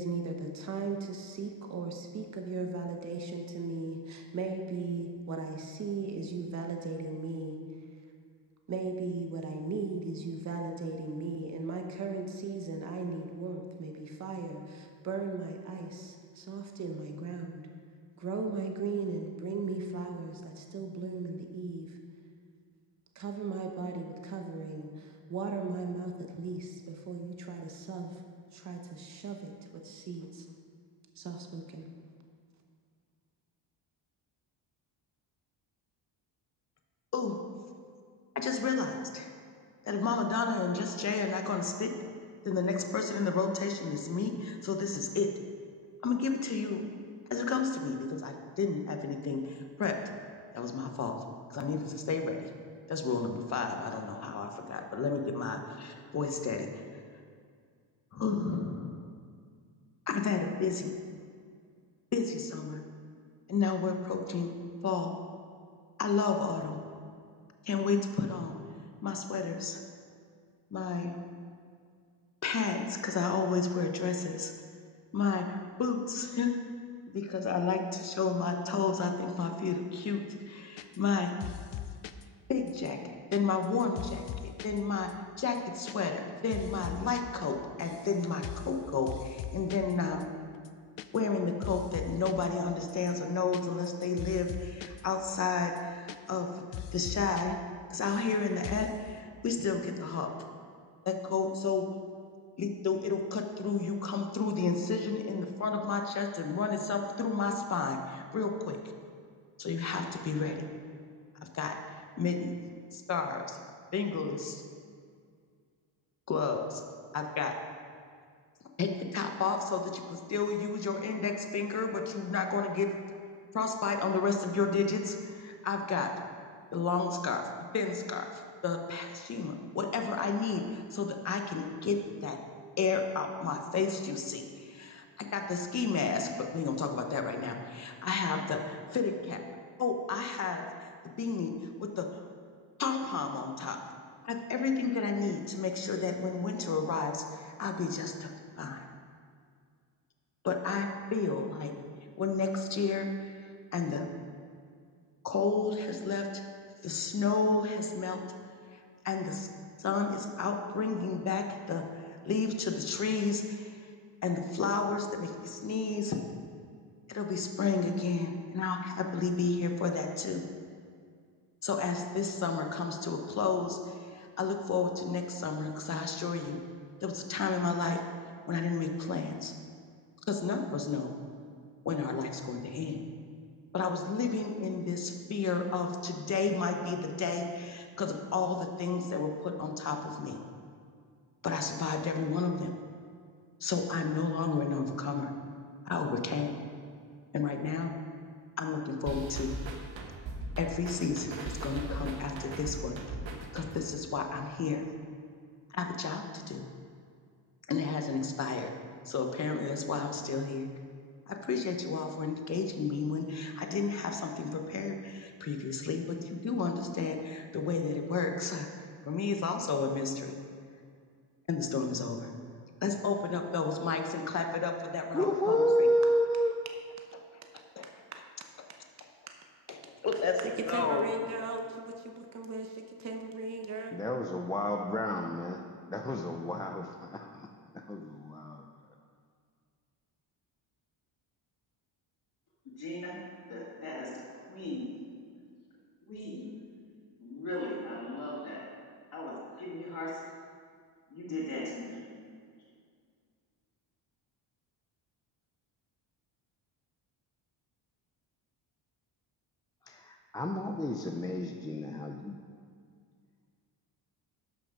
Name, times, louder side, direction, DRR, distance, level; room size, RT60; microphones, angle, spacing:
voice 1, 0.0-7.6 8.7-17.7 18.2-22.0 23.1-28.2 28.5-30.5 31.2-31.8 230.4-231.6 232.3-232.7 233.0-234.0, right 3 dB, 35° right, 4 dB, 0.9 m, -37 dB
voice 2, 38.3-39.3 39.9-41.9 42.4-45.3 46.0-46.8 47.3-50.0 50.5-51.2 51.5-52.5 52.9-56.7 58.1-59.1 60.1-60.9 62.1-62.8 63.5-64.5 64.8-65.1 66.0-66.8 67.6-68.6 69.0-69.8 70.7-71.2 72.4-74.5 75.1-76.5 77.1-81.3 82.5-83.0 83.3-85.1 85.4-90.3 91.1-96.6 96.9-97.5 97.9-100.3 101.1-101.8 102.6-108.8 109.6-110.6 111.5-111.8 112.2-112.5 112.9-113.6 113.9-114.6 116.3-116.8 117.1-117.5 118.8-122.9 123.5-126.1 126.7-127.4 127.7-132.4 132.8-139.4 139.8-141.5 141.8-142.1 142.8-143.8 144.2-148.9 150.4-151.7 152.2-153.3 153.7-154.1 155.2-156.4 156.8-158.2 158.7-159.5 159.8-163.8 164.2-166.2 167.1-170.4 171.6-176.6 177.0-178.0 178.5-179.5 180.3-181.1 181.8-183.0 183.7-190.4 191.4-192.7 193.6-195.3 195.9-196.6 197.3-197.9 198.6-199.5 200.6-203.0 203.5-204.8 205.7-206.7 207.7-208.7 209.1-210.7 211.3-220.3 221.5-222.3 222.8-225.9 227.8-227.9 230.0-230.4 230.6-231.1, left 5 dB, 35° left, 5 dB, 0.9 m, -32 dB
sound 1, 80.8-81.2 81.4-82.2 82.7-84.8 85.1-85.2 85.4-86.0 86.2-87.2 87.5-88.1 88.4-88.7 89.1-89.9 90.2-90.3 90.6-91.4 91.6-92.5 92.9-95.0 95.3-95.4 95.7-96.5 96.7-97.4 97.7-98.3 98.6-99.0, left 12 dB, 70° left, 0.6 m, -41 dB
sound 2, 199.1-204.0, right 2 dB, 70° right, 1.4 m, -39 dB
voice 3, 225.1-226.6 233.9-235.6 235.9-237.5 237.7-238.6 259.9-262.4, left 1 dB, 10° left, 2 dB, 0.4 m, -31 dB
voice 4, 242.8-243.2 243.5-244.9 246.0-246.5 247.2-248.6 249.1-250.2 251.1-252.0, left 1 dB, 50° left, -8 dB, 2.3 m, -39 dB
12.0 x 5.8 x 5.1 m, 2.1 s
cardioid pair, 135°, 49 cm